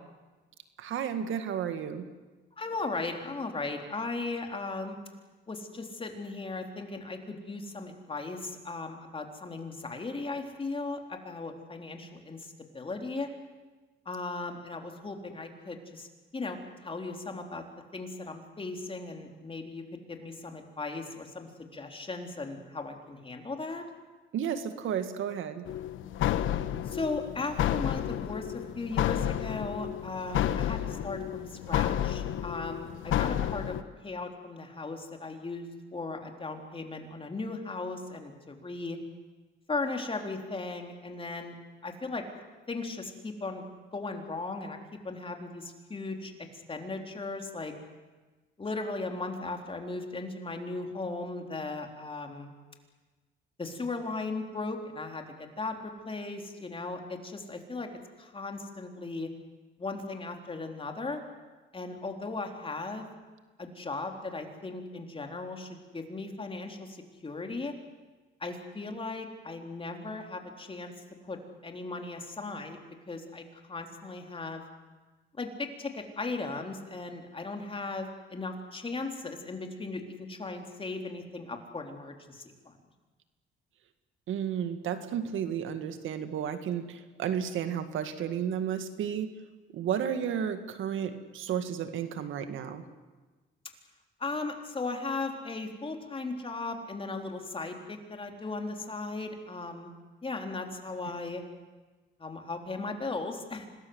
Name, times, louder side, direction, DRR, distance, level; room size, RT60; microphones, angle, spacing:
voice 1, 0.8-2.1 24.3-25.7 84.3-89.3 89.7-92.8, right 8 dB, 80° right, 9 dB, 2.0 m, -32 dB
voice 2, 2.6-5.0 5.5-13.3 14.1-16.1 16.3-17.6 17.9-23.8 26.8-33.8 34.0-35.7 35.9-39.0 39.7-41.6 41.8-42.2 42.7-43.6 43.9-44.8 45.0-47.7 48.6-52.5 53.6-57.9 58.2-59.3 59.8-61.2 61.7-63.1 63.6-67.7 68.4-70.9 71.2-72.8 73.1-74.6 75.3-82.7 94.2-99.9 100.2-101.4 102.2-103.7, left 3 dB, 25° left, 4 dB, 3.7 m, -37 dB
sound 1, 25.7-33.8, left 11 dB, 80° left, 1.1 m, -31 dB
26.0 x 20.0 x 8.0 m, 1.3 s
cardioid pair, 90°, 20 cm